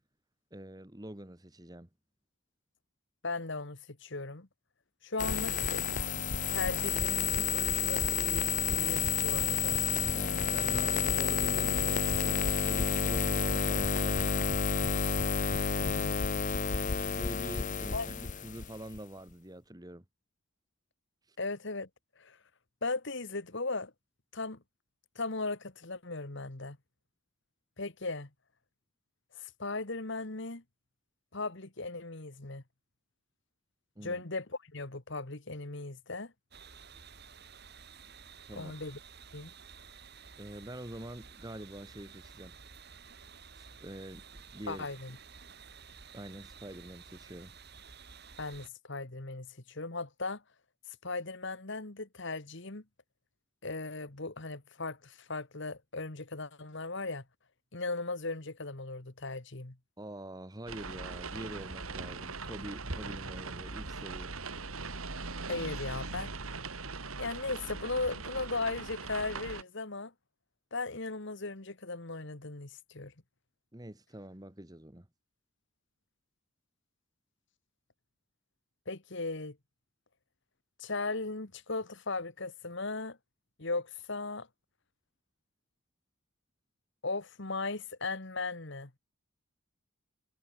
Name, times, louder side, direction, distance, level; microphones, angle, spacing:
voice 1, 0.5-1.9 10.1-14.5 15.7-16.1 17.1-20.0 21.3-21.4 34.0-34.2 38.5-38.8 40.4-42.5 43.6-44.2 44.5-44.9 46.1-47.5 60.0-64.3 73.7-75.1, right 1 dB, 20° right, 1.4 m, -45 dB
voice 2, 3.2-4.5 5.0-9.9 15.8-16.2 17.9-18.1 21.4-21.9 22.2-22.4 22.8-23.9 24.3-24.6 25.2-26.8 27.8-28.3 29.3-30.6 31.3-32.6 34.0-36.3 38.5-39.0 39.3-39.5 44.7-45.2 48.4-50.4 51.0-52.8 53.6-57.2 57.7-59.8 65.5-66.3 67.2-70.1 70.7-73.1 78.9-79.6 80.8-83.2 83.6-84.5 87.0-88.9, left 3 dB, 55° left, 1.7 m, -37 dB
sound 1, 5.2-19.0, left 6 dB, 35° left, 0.8 m, -30 dB
sound 2, 36.5-48.7, right 6 dB, 50° right, 2.1 m, -52 dB
sound 3, 60.7-69.6, right 3 dB, 80° right, 2.7 m, -40 dB
head